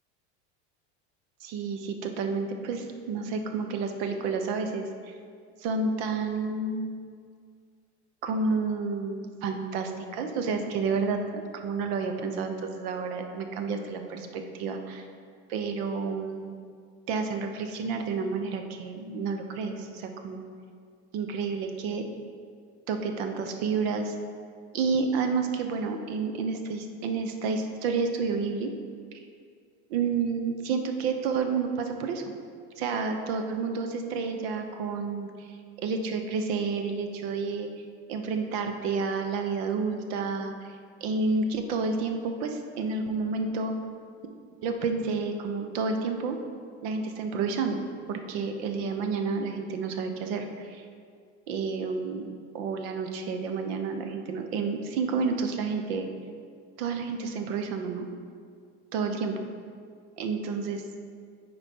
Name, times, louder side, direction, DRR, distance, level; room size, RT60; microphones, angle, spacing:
voice 1, 1.4-5.1 5.6-6.9 8.2-15.0 15.5-16.5 17.1-20.4 21.1-22.1 22.9-24.1 24.7-28.7 29.1-29.2 29.9-32.2 32.8-35.5 35.8-37.7 38.1-40.7 41.0-43.7 44.6-46.4 46.8-50.8 51.5-52.2 52.5-56.1 56.8-58.1 58.9-59.5 60.2-60.8, right 4 dB, 65° right, 5 dB, 0.8 m, -30 dB
9.1 x 4.4 x 3.6 m, 2.2 s
supercardioid pair, 150°, 34 cm